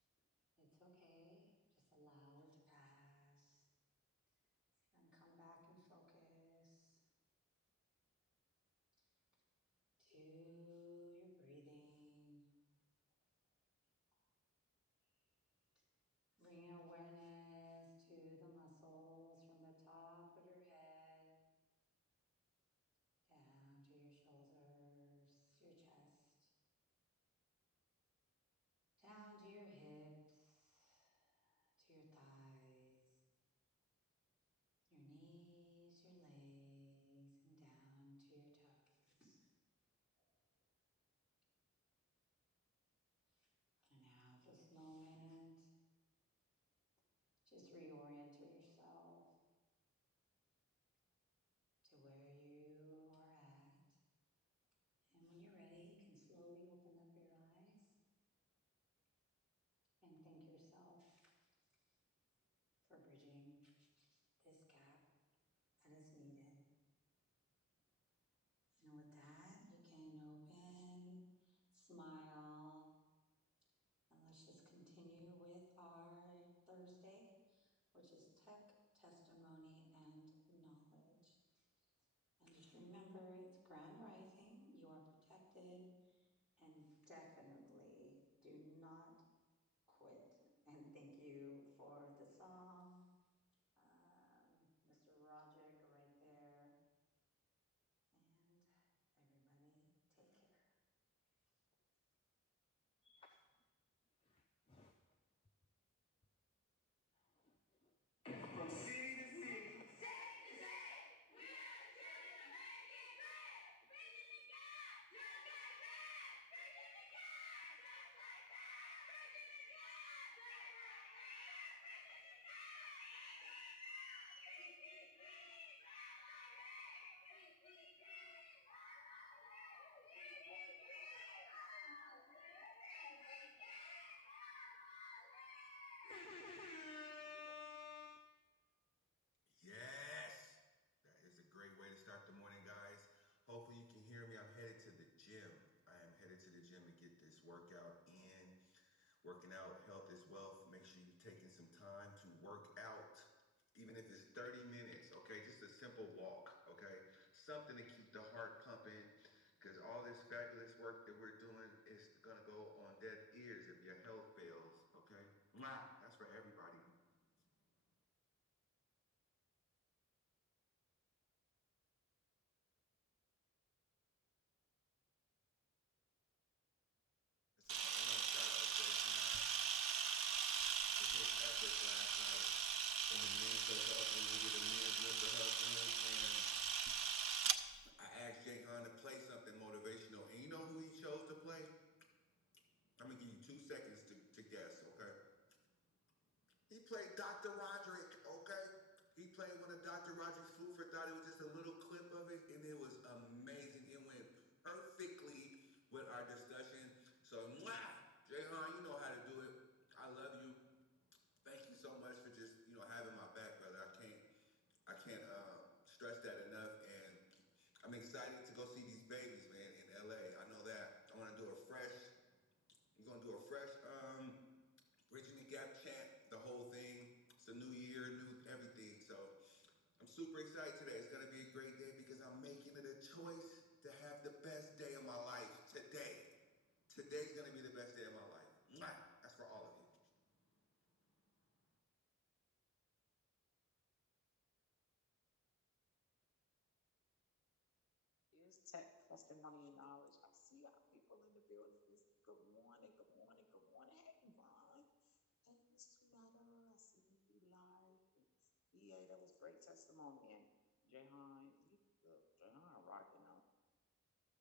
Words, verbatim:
It's okay, just allow it to pass. And come back and focus to your breathing. Bring awareness to the muscles from the top of your head down to your shoulders, your chest, down to your hips, to your thighs, your knees, your legs, and down to your toes. And now at this moment, just reorient yourself to where you are at. And when you're ready, you can slowly open up your eyes and thank yourself for bridging this gap that is needed. And with that, you can open, smile, and let's just continue with our Thursday, which is tech, testimony, and knowledge. And just remember, it's grand rising, you are protected, and definitely do not quit. And thank you for the song, um, Mister Roderick right there. And everybody, take care. From city to city, state to state, we are the children of making great. Bridging the gap, just like that. Bridging the gap, just like that. Bridging the gap, just like that. Bridging the gap, B C C, B C C, B C C, Yes, that is a great way to start the morning, guys. Hopefully you can hear me. I'm headed to the gym. I am headed to the gym to get this workout in. Working out, health is wealth. Make sure you're taking some time to work out, even if it's thirty minutes, okay? Just a simple walk, okay? Something to keep the heart pumping, because all this fabulous work that we're doing is gonna go on deaf ears if your health fails, okay? That's for everybody. Jahan to play something motivational, and you know who he chose to play? I'm gonna give you two seconds to, to guess, okay? He played Doctor Roderick, okay? He played one of Doctor Roderick's Food for Thought. It was just a little clip of it, and it was amazing. It went perfectly with our discussion. So, mwah, Jahan, you know how to do it. I love you. Thank you so much for just, you know, having my back, brother. I can't, I can't uh, stress that enough, and I'm excited to go see these babies, man, in L A. I know that. I want to do a fresh, we're going to do a fresh um, Bridging the Gap chant, the whole thing. It's a new year, new everything. So I'm super excited today. It's going to be a great day because I'm making it a choice to have the best day of my life today. Today's going to be the best day of my life. Mwah! That's for all of you. Tech, testimony, and knowledge. I see our people in the building. Good morning, good morning, good morning. Hey, Ron. Hey, Mister Yada. I see you live. Yeah, that was great testimony. And Jahan, Jahan rocking out.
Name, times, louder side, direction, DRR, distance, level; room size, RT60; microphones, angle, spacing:
voice 1, 0.6-1.5 1.9-3.6 4.9-7.0 10.0-12.5 16.4-21.4 23.3-26.5 29.0-33.0 34.9-39.4 43.4-43.5 43.8-45.7 47.5-49.2 51.8-53.8 55.1-57.9 60.0-61.3 62.9-65.0 65.8-66.6 68.8-72.9 74.1-78.6 78.9-81.4 82.4-86.3 86.6-89.1 89.9-93.0 93.8-96.7 98.1-98.8 99.1-100.6, equal, 5° right, -8 dB, 3.9 m, -62 dB
voice 2, 103.0-103.4 104.3-104.4 104.7-104.9 107.4-107.5 108.2-138.2, left 3 dB, 25° left, 3 dB, 0.5 m, -54 dB
voice 3, 139.6-140.6 141.0-153.3 153.7-166.8 177.6-179.4 181.0-182.4 182.7-186.5 188.0-191.7 193.0-195.1 196.7-198.8 199.2-209.5 209.9-210.6 211.4-214.5 214.9-222.1 223.0-224.3 225.1-227.1 227.4-229.7 230.0-236.2 236.9-239.9, left 2 dB, 60° left, 1 dB, 2.1 m, -54 dB
Camera, 177.7-187.6, right 7 dB, 75° right, 0.7 m, -40 dB
voice 4, 248.3-248.8 249.1-250.2 250.5-252.0 252.3-254.8 255.5-256.8 257.3-258.2 258.7-260.5 260.9-261.6 262.0-263.4, left 5 dB, 80° left, 6 dB, 0.7 m, -61 dB
13.5 x 6.9 x 5.2 m, 1.2 s
head